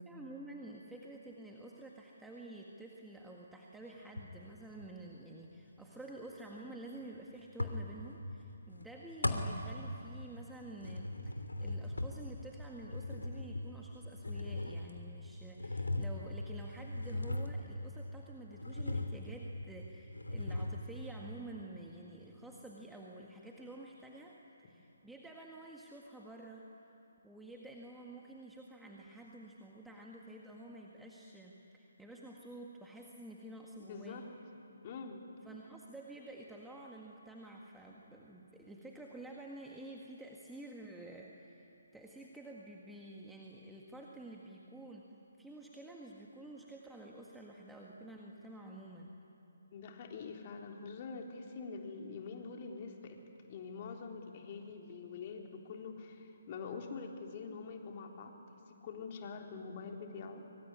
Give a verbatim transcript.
عموما فكرة إن الأسرة تحتوي طفل أو تحتوي حد مثلا من ال- يعني أفراد الأسرة عموما لازم يبقى فيه احتواء ما بينهم. ده بي- بيخلي فيه مثلا الأشخاص اللي بتطلع من الأسرة دي بيكونوا أشخاص أسوياء، يعني مش لو لكن لو حد هو الأسرة بتاعته ما ادتوش الاحتياجات العاطفية عموما يعني الخاصة بيه أو الحاجات اللي هو محتاجها، بيبدأ بقى ان هو يشوفها بره، ويبدأ ان هو ممكن يشوفها عند حد ومش موجودة عنده، فيبدأ هو ما يبقاش ما يبقاش مبسوط وحاسس ان في نقص جواه. بالظبط. امم فالنقص ده بيبدأ يطلعه على المجتمع. فالفكرة كلها بقى ان ايه في تأثير تأثير كده بي بي يعني الفرد اللي بيكون في مشكلة مش بيكون مشكلته على الأسرة لوحدها، أو بيكون على المجتمع عموما. ده حقيقي فعلا، خصوصا ان تحسي ان اليومين دول الناس بقت، يعني معظم الاهالي بالولاد بكله ما بقوش مركزين ان هما يبقوا مع بعض، تحسي كله انشغل بالموبايل بتاعه.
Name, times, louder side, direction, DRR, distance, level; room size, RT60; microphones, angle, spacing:
voice 1, 0.1-26.7 27.2-34.2 35.4-45.1 45.4-49.1, right 2 dB, 5° right, -2 dB, 1.8 m, -50 dB
Can Opener, 4.2-4.6 7.6-8.5 8.7-10.4 10.7-18.0 18.5-19.4 19.6-19.8 20.1-21.0, left 2 dB, 80° left, 3.1 m, -39 dB
voice 2, 33.8-34.3 34.8-35.2 49.7-53.2 53.5-58.3 58.8-60.4, left 5 dB, 35° left, 2 dB, 3.6 m, -45 dB
24.5 x 24.0 x 10.0 m, 3.0 s
figure-of-eight pair, 140°, 0 cm